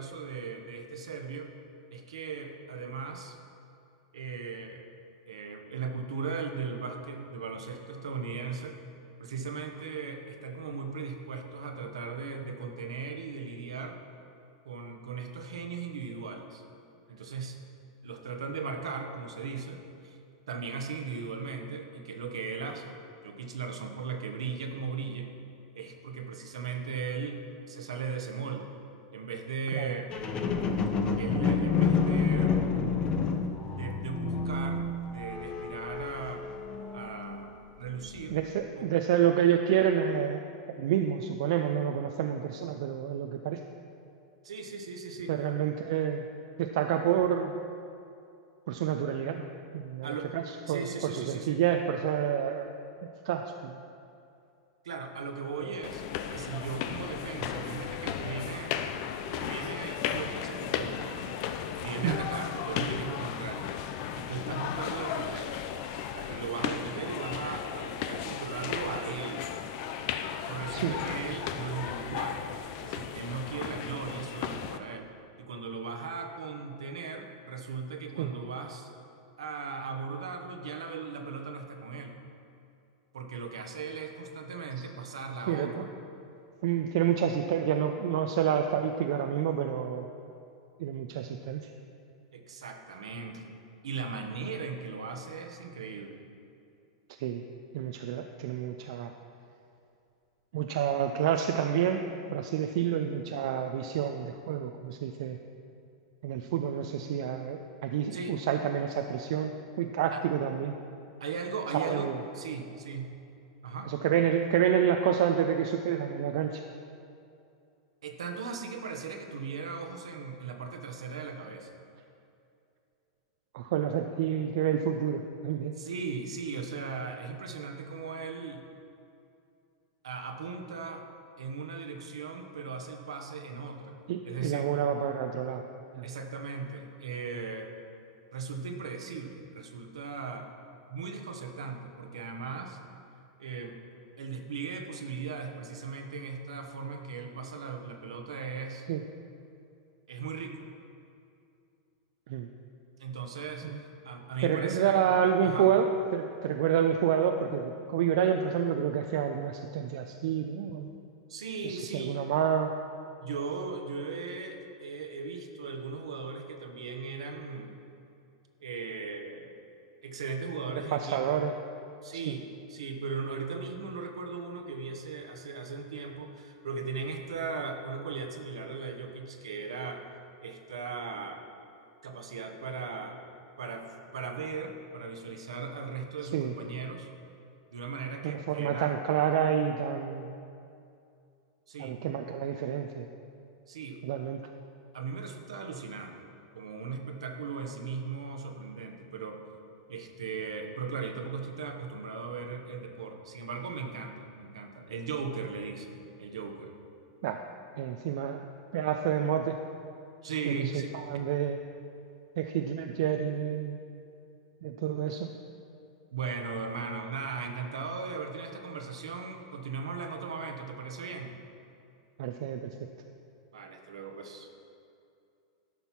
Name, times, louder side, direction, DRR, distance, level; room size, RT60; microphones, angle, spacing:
voice 1, 0.0-1.5 1.9-3.3 4.1-4.8 5.3-8.8 9.2-14.0 14.6-16.6 17.1-17.6 18.0-20.2 20.5-25.3 25.7-28.7 29.1-30.1 31.2-32.7 33.7-36.4 36.9-37.5 37.8-38.4 38.8-38.9 44.4-45.3 50.0-50.3 50.6-51.6 54.8-56.0 56.3-58.8 59.4-61.3 61.8-63.7 64.1-65.5 66.0-69.5 70.5-72.4 72.7-75.1 75.4-78.9 79.4-82.2 83.1-85.9 92.3-93.5 93.8-96.2 108.1-108.4 110.1-110.2 111.2-113.1 113.6-113.9 118.0-121.7 125.8-128.6 130.0-131.0 131.4-134.0 134.2-134.7 136.0-137.7 138.3-140.5 140.9-142.8 143.4-143.8 144.2-148.9 150.1-150.7 153.0-153.7 154.0-155.0 155.4-155.7 161.3-162.2 163.2-167.7 168.6-169.6 170.0-171.4 172.0-180.0 180.4-181.4 182.0-183.2 183.6-187.1 187.7-188.9 191.7-192.0 193.7-194.0 194.9-196.3 196.5-199.4 199.9-206.7 210.2-210.9 216.1-221.3 223.5-224.5, right 5 dB, 80° right, 5 dB, 1.0 m, -38 dB
sound 1, 30.1-37.5 38.1-38.2, left 5 dB, 30° left, 0.9 m, -29 dB
voice 2, 38.3-40.4 40.8-43.6 45.3-46.3 46.6-47.6 48.7-49.5 49.7-50.4 50.7-52.7 53.2-53.8 55.6-55.7 62.0-62.2 70.7-70.9 78.2-78.3 85.5-85.7 86.6-90.1 90.8-91.7 97.2-97.4 97.7-99.1 100.5-102.0 102.3-105.4 106.2-109.5 109.8-110.7 111.7-112.2 113.9-116.6 123.5-125.7 134.1-135.6 135.9-136.1 148.9-149.0 152.3-152.5 153.6-153.8 154.4-160.9 161.6-162.7 170.9-171.5 172.3-172.4 186.3-186.5 188.2-190.3 191.8-193.1 194.0-194.4 207.2-207.4 207.8-208.4 208.7-209.6 210.5-211.6 212.4-213.8 214.6-215.3 222.2-222.7, right 9 dB, 65° right, 5 dB, 0.5 m, -28 dB
sound 2, 55.8-74.8, left 9 dB, 55° left, 0.6 m, -35 dB
12.0 x 5.4 x 5.9 m, 2.5 s
hypercardioid pair, 105°, 3 cm